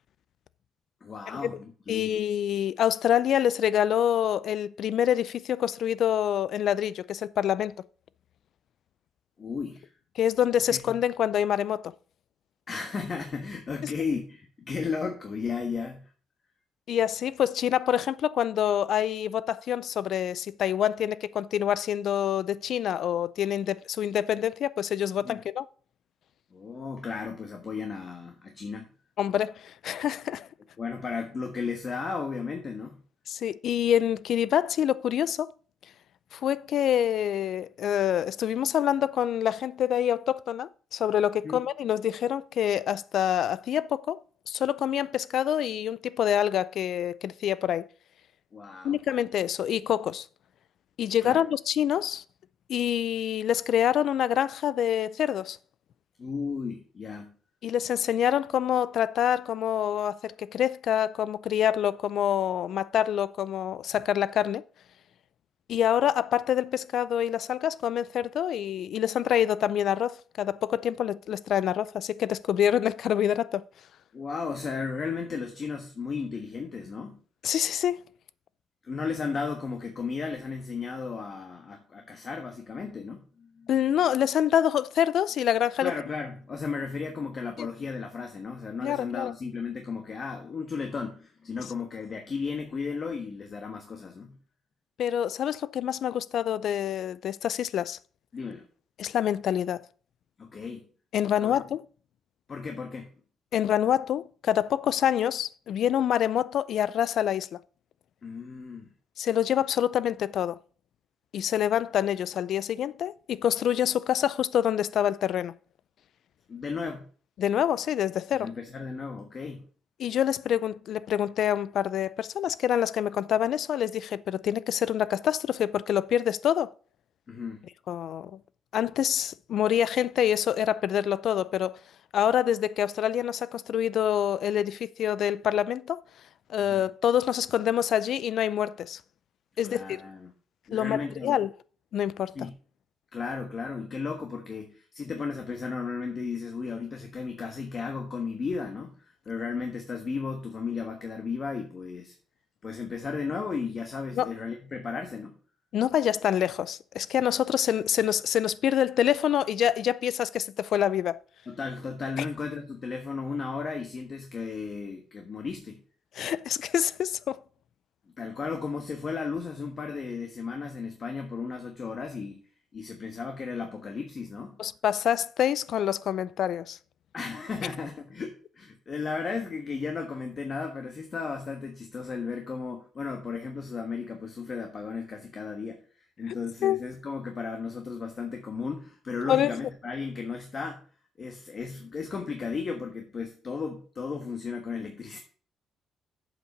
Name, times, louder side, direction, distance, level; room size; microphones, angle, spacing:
voice 1, 1.0-2.2 9.4-9.9 10.7-10.9 12.7-16.1 25.2-25.4 26.5-28.9 30.8-33.0 41.4-41.6 48.5-49.0 51.2-51.4 56.2-57.4 74.1-77.2 78.8-83.7 85.8-94.4 98.3-98.7 100.4-100.9 101.4-101.6 102.5-103.1 108.2-108.9 116.5-117.0 118.3-119.6 127.3-127.7 136.7-136.8 139.6-140.3 140.7-141.4 142.3-142.5 143.1-148.9 149.2-152.1 152.6-155.4 161.5-165.8 168.2-172.4 172.7-174.6 177.1-185.8 186.2-190.8 191.2-195.2, left 5 dB, 45° left, 1.3 m, -35 dB
voice 2, 1.9-7.7 10.2-11.9 16.9-25.7 29.2-30.5 33.3-35.5 36.3-44.2 44.5-47.9 48.8-50.3 51.0-52.2 52.7-55.6 57.6-64.6 65.7-73.6 77.4-78.0 83.7-85.9 88.8-89.3 95.0-98.0 99.0-99.8 101.1-101.8 103.5-107.6 109.2-110.6 111.3-115.5 117.4-118.5 120.0-126.7 127.9-128.4 128.7-131.8 132.1-136.0 136.5-139.0 139.6-140.0 140.7-141.5 141.9-142.3 154.2-154.3 155.7-161.2 166.2-167.4 174.6-176.8 186.6-186.8 189.3-189.5, left 10 dB, 70° left, 0.4 m, -26 dB
7.4 x 5.6 x 6.5 m
cardioid pair, 90°, 0 cm